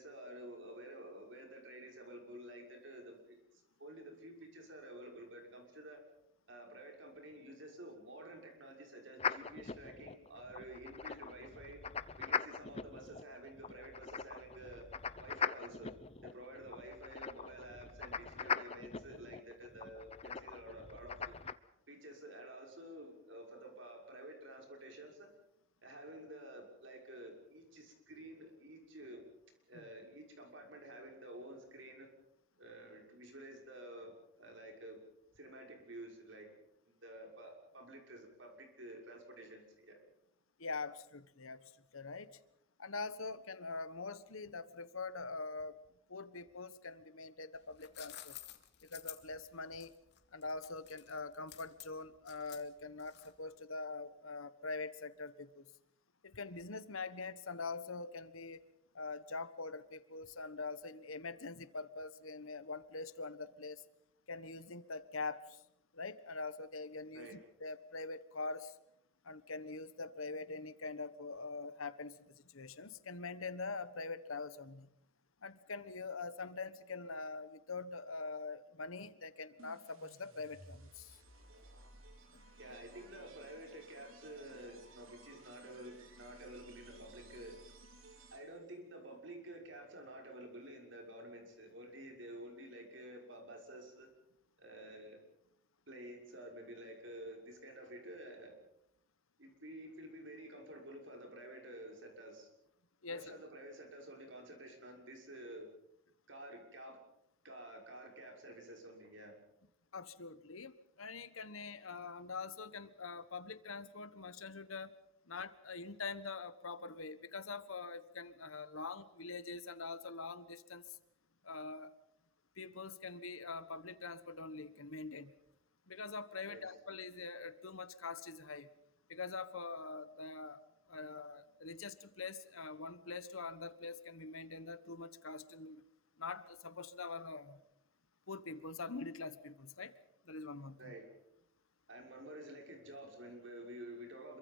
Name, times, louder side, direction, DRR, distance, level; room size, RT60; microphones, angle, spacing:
voice 1, 0.0-6.0 6.5-11.8 12.2-14.9 15.2-15.9 16.2-21.4 21.9-25.3 25.8-29.2 29.7-32.1 32.6-35.0 35.3-36.5 36.9-40.0 67.1-67.4 82.6-87.6 88.3-94.1 94.6-95.2 95.9-98.6 99.4-102.5 103.1-105.7 106.3-107.0 107.4-109.4 126.5-126.7 140.8-141.1 141.9-144.4, right 1 dB, 60° right, 3 dB, 6.3 m, -51 dB
sound 1, 9.2-21.5, left 6 dB, 30° left, 0.8 m, -41 dB
voice 2, 40.6-42.4 42.8-45.8 46.1-48.4 48.9-49.9 50.3-55.7 56.2-58.6 58.9-63.8 64.3-65.6 65.9-68.8 69.2-74.9 75.4-81.2 103.0-103.4 109.9-110.7 111.0-115.0 115.3-121.0 121.4-121.9 122.6-125.4 125.9-128.7 129.1-130.6 130.9-135.8 136.2-137.6 138.3-139.9 140.2-140.9, left 4 dB, 85° left, 14 dB, 1.4 m, -44 dB
sound 2, 47.5-53.5, left 13 dB, 55° left, 2.3 m, -52 dB
sound 3, 79.6-88.7, right 2 dB, 85° right, 4.0 m, -58 dB
27.0 x 24.0 x 5.7 m, 0.74 s
head